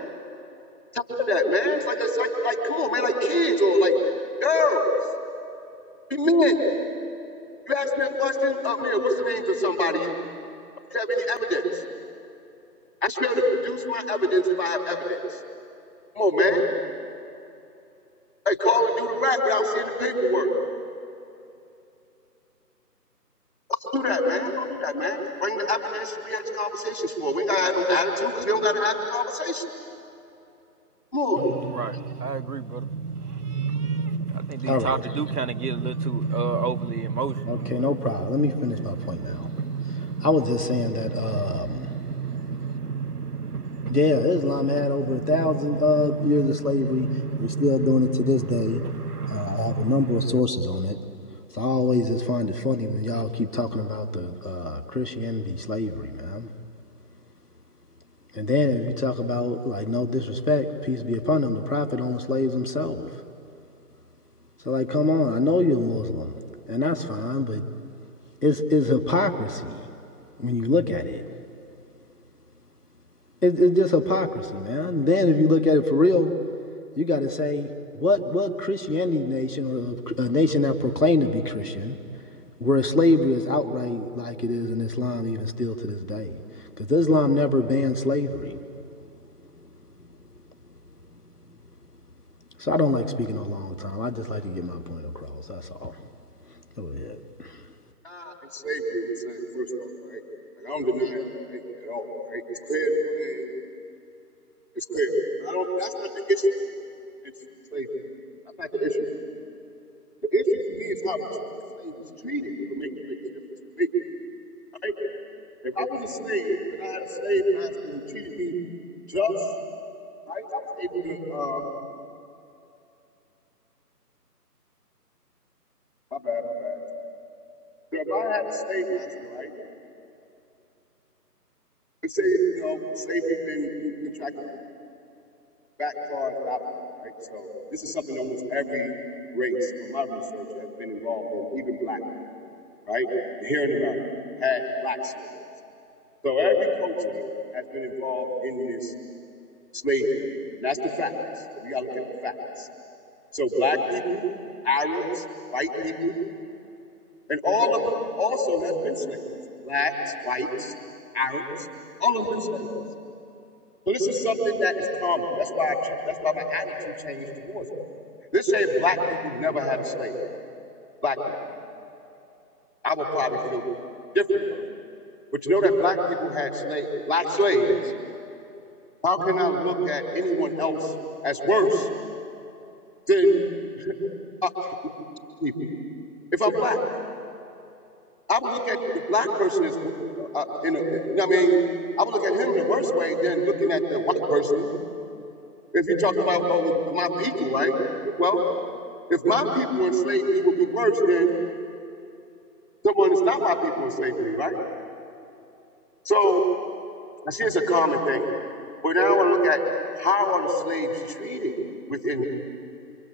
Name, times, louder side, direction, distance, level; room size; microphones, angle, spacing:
voice 1, 0.9-3.9 4.4-4.9 6.1-6.6 7.7-10.1 10.9-11.8 13.0-15.4 16.2-16.6 18.5-20.5 23.9-29.6 31.1-31.4 98.0-100.2 100.6-102.4 102.7-103.5 104.8-105.1 105.4-106.5 107.2-107.3 107.7-107.9 108.6-109.0 110.3-111.3 111.8-111.9 112.2-112.9 113.8-113.9 114.8-114.9 115.6-118.6 119.1-119.4 120.3-121.7 126.1-126.8 127.9-129.5 132.0-134.4 135.8-138.9 139.3-142.0 142.9-143.1 143.4-144.0 144.4-145.3 146.2-147.3 147.5-148.9 149.7-150.3 150.6-151.1 151.6-151.9 152.2-152.7 153.3-154.3 154.6-155.2 155.5-156.2 157.3-159.2 159.6-160.7 161.1-161.4 162.0-162.7 163.9-167.7 168.3-170.2 171.0-171.4 172.8-173.6 174.1-174.6 175.4-177.8 179.0-180.9 181.2-181.9 183.1-183.4 183.7-183.9 184.4-184.5 185.4-185.7 186.3-186.8 188.3-191.6 192.0-194.7 195.7-197.8 198.2-198.4 199.1-201.4 202.8-204.6 206.1-206.4 207.2-208.3 208.8-209.6 210.0-211.6 211.9-212.3, left 1 dB, 40° left, 3.8 m, -25 dB
voice 2, 31.7-37.9 39.0-40.3 41.1-44.0 45.1-45.2 47.0-47.6 49.1-49.9, right 5 dB, 70° right, 0.7 m, -29 dB
voice 3, 34.7-35.2 37.5-39.5 39.9-41.9 43.9-47.1 47.4-48.8 49.3-51.0 51.5-56.5 58.3-63.2 64.6-66.4 66.7-67.7 68.4-69.9 70.4-71.2 73.4-76.3 77.0-82.0 82.2-88.6 92.6-96.0 96.8-97.6, left 2 dB, 70° left, 2.0 m, -24 dB
27.5 x 25.5 x 8.6 m
figure-of-eight pair, 165°, 49 cm